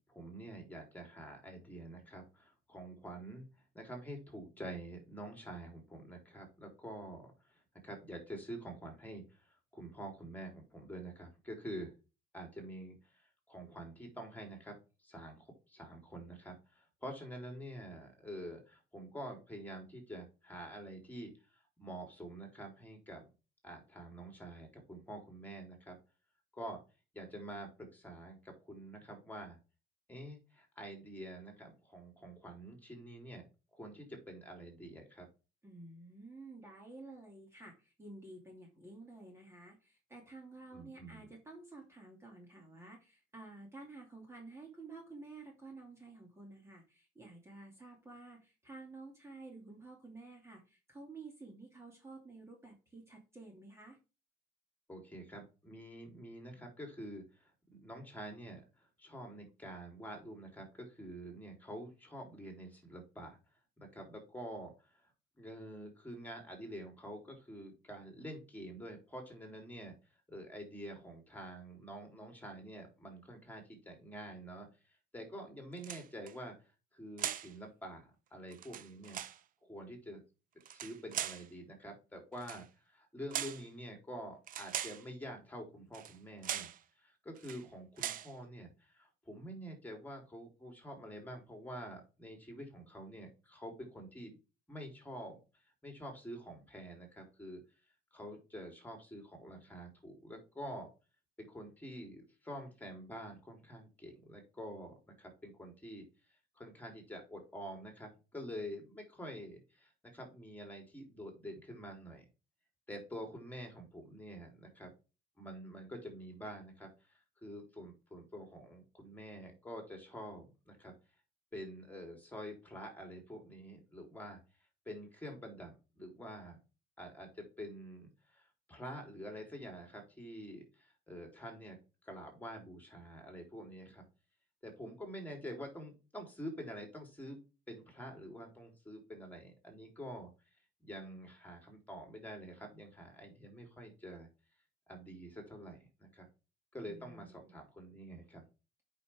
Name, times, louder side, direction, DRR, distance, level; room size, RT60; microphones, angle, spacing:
voice 1, 0.0-11.9 12.3-14.8 15.0-21.3 21.8-23.3 23.6-26.0 26.5-26.8 27.1-29.6 30.1-35.3 40.7-41.3 54.9-63.4 63.8-64.7 65.4-69.9 70.3-74.7 75.1-76.5 76.9-79.2 79.6-80.2 80.7-86.7 87.0-94.4 94.7-95.4 95.8-97.6 98.1-100.9 101.4-106.0 106.6-112.3 112.9-114.9 115.4-120.9 121.5-124.4 124.9-126.6 127.0-131.8 132.0-134.0 134.6-137.4 137.7-140.3 140.8-144.3 144.9-146.3 146.7-148.4, equal, 10° left, 3 dB, 3.7 m, -47 dB
voice 2, 35.6-54.0 146.9-147.6, right 3 dB, 15° right, 0 dB, 2.7 m, -52 dB
Shotgun Rifle Magazine Clip Movement, 75.8-76.3 77.2-77.5 78.5-79.4 80.6-81.5 82.4-82.6 83.3-83.7 84.5-85.0 85.9-86.2 86.4-86.8 87.4-87.6 88.0-88.3, right 10 dB, 55° right, 0.7 m, -40 dB
8.3 x 5.9 x 3.6 m, 0.30 s
cardioid pair, 110°, 17 cm